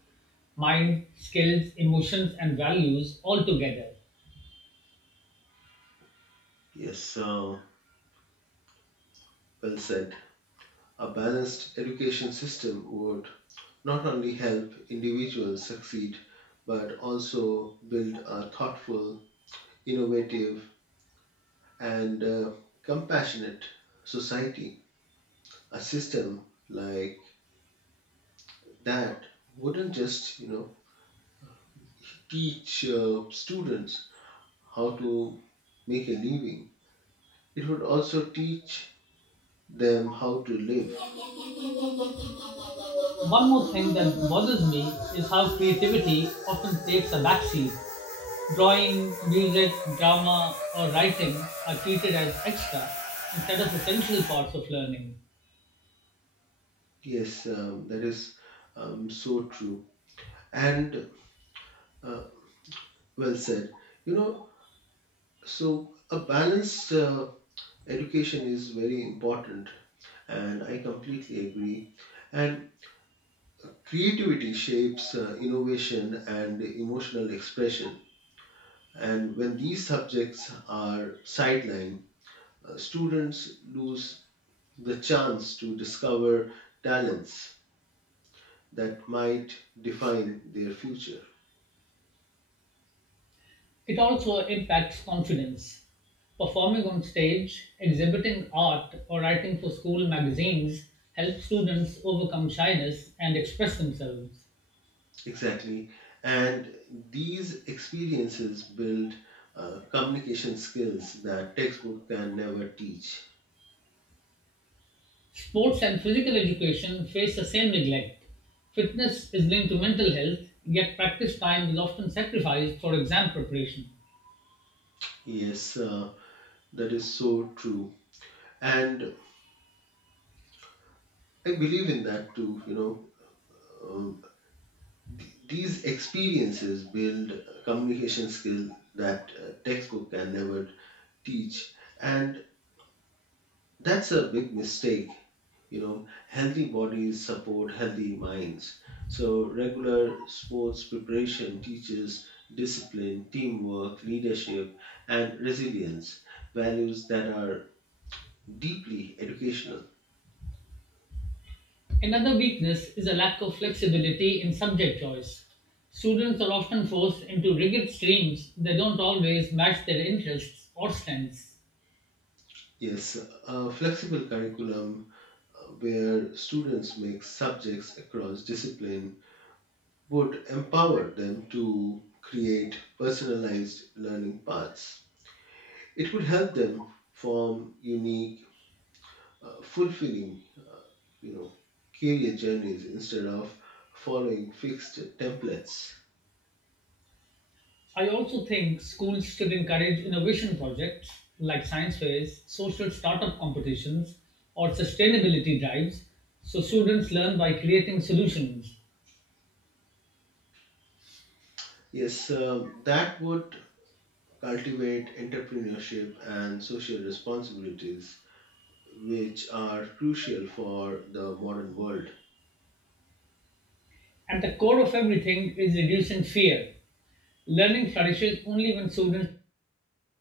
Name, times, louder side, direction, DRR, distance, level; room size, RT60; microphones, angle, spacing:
voice 1, 0.6-3.9 43.2-47.7 48.5-52.9 53.3-55.1 93.9-95.8 96.4-100.8 101.1-104.3 115.3-118.1 118.7-120.4 120.6-123.8 149.1-149.2 162.0-165.4 165.9-170.5 170.8-171.3 198.0-204.0 204.6-206.0 206.4-208.7 211.1-211.2 224.3-226.7 227.5-229.3, equal, 5° right, -3 dB, 0.6 m, -26 dB
voice 2, 6.7-7.6 9.6-10.2 11.0-13.3 13.8-14.6 14.9-19.1 19.5-19.6 19.9-20.7 21.8-22.5 22.8-23.7 24.0-24.7 25.7-26.4 26.7-27.1 28.8-29.1 29.5-30.6 32.0-34.4 34.7-35.3 35.9-36.6 37.6-38.8 39.7-41.1 57.0-59.8 60.2-61.0 61.7-62.2 62.7-62.8 63.2-64.4 65.4-65.8 66.1-67.3 67.9-69.8 70.0-72.6 73.8-77.9 78.5-81.9 82.2-84.1 84.8-87.5 88.4-91.3 105.3-113.2 124.2-124.3 125.3-127.8 128.2-129.3 130.6-130.7 131.4-132.9 133.8-134.1 135.1-142.4 143.8-145.2 145.7-157.6 158.5-159.8 172.8-179.5 180.1-182.0 182.2-185.0 185.4-186.8 187.2-188.3 189.1-190.3 190.7-190.8 191.2-191.5 192.0-195.9 211.6-211.7 211.9-213.6 214.4-218.4 218.9-222.1, right 1 dB, 70° right, -3 dB, 0.6 m, -31 dB
sound 1, 40.8-54.3, left 1 dB, 35° left, 1.1 m, -34 dB
2.5 x 2.2 x 2.2 m, 0.37 s
head